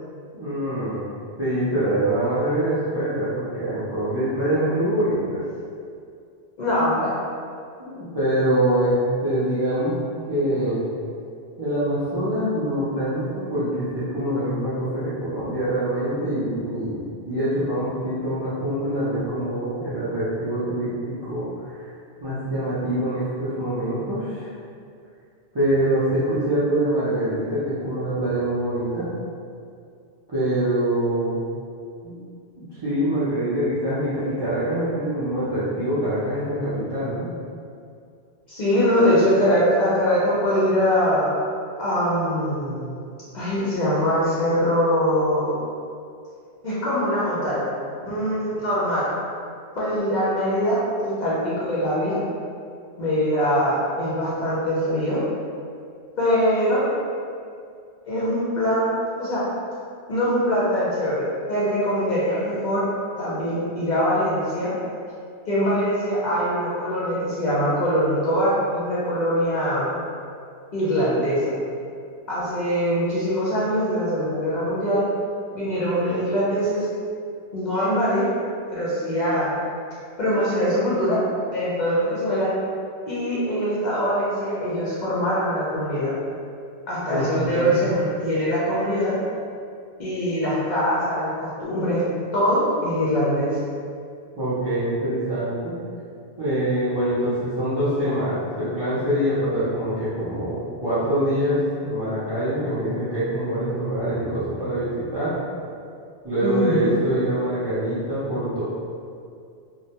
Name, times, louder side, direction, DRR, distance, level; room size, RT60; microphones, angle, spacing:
voice 1, 0.3-1.0 1.4-5.4 7.8-9.9 10.3-10.8 11.6-21.9 22.2-24.5 25.5-29.1 30.3-31.4 32.0-32.2 32.6-37.3 87.1-87.8 94.4-95.8 96.4-105.4 106.2-108.6, right 1 dB, 40° right, -13 dB, 0.3 m, -24 dB
voice 2, 6.6-7.1 38.5-41.4 41.8-43.0 43.3-45.6 46.6-47.7 48.0-49.1 49.8-52.2 53.0-55.2 56.2-56.8 58.1-59.5 60.1-62.9 63.2-64.7 65.5-69.9 70.7-71.5 72.3-75.1 75.5-76.9 77.5-78.3 78.7-79.6 80.2-81.2 81.5-82.5 83.1-86.1 86.9-89.2 90.0-92.1 92.3-93.6 106.4-106.9, equal, 55° left, -9 dB, 0.5 m, -23 dB
2.1 x 2.1 x 2.7 m, 2.4 s
omnidirectional pair, 1.1 m